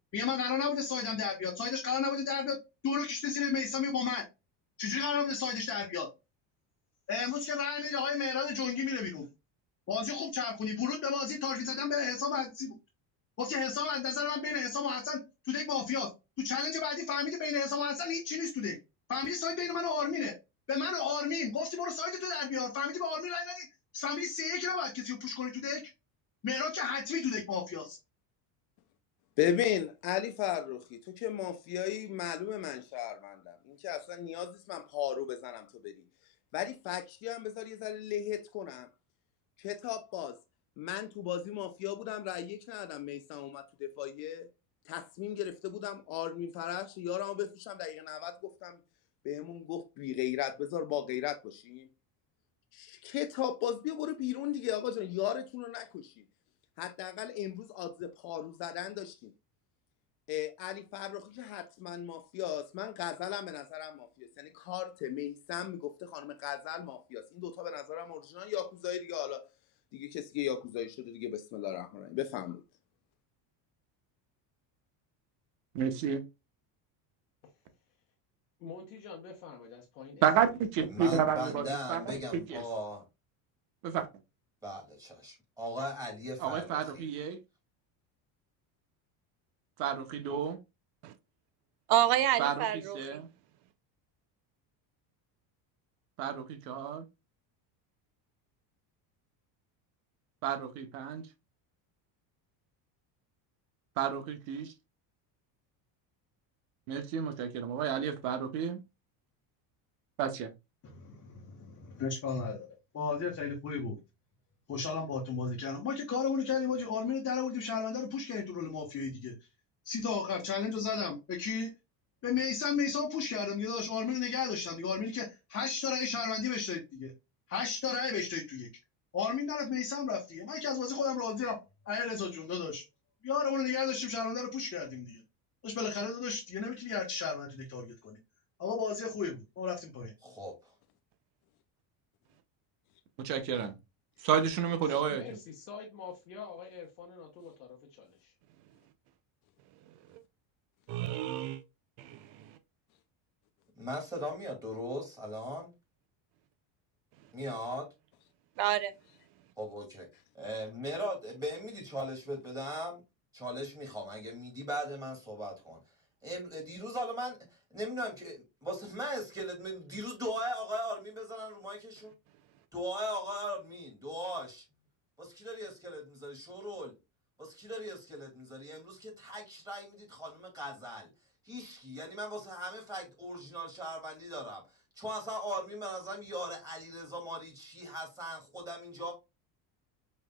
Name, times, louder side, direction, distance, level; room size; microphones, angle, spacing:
voice 1, 0.1-2.6 2.8-4.2 4.8-6.1 7.1-9.3 9.9-12.7 13.4-16.1 16.4-18.8 19.1-20.3 20.7-23.7 23.9-25.8 26.4-28.0 110.8-112.7 112.9-114.0 114.7-119.3 119.8-121.7 122.2-127.1 127.5-128.7 129.1-131.6 131.9-132.8 133.2-135.2 135.6-138.2 138.6-140.1, left 6 dB, 30° left, 1.1 m, -33 dB
voice 2, 29.4-36.0 36.5-38.9 39.6-40.4 40.8-44.5 44.9-48.8 49.2-51.9 52.7-56.2 56.8-59.3 60.3-69.4 69.9-72.6, left 11 dB, 55° left, 0.5 m, -36 dB
voice 3, 75.7-76.2 80.2-82.6 83.8-84.1 86.4-87.4 89.8-90.6 92.4-92.7 92.9-93.3 96.2-97.0 100.4-101.3 104.0-104.7 106.9-108.8 110.2-110.5 143.2-143.8 144.2-145.2, right 8 dB, 80° right, 1.1 m, -31 dB
voice 4, 78.6-80.2 145.1-148.3, left 6 dB, 90° left, 1.3 m, -46 dB
voice 5, 80.9-83.0 84.6-87.0 140.2-140.5 151.2-151.3 153.7-155.7 157.3-157.9 159.6-160.1 160.3-163.0 163.3-165.8 166.2-167.4 167.7-172.1 172.7-174.6 175.2-176.9 177.4-181.1 181.4-184.6 185.0-189.1, equal, 5° right, 2.2 m, -39 dB
voice 6, 91.9-93.2 150.9-151.6 152.0-152.5 158.6-158.9, right 12 dB, 55° right, 0.6 m, -29 dB
5.4 x 3.3 x 2.2 m
cardioid pair, 125°, 49 cm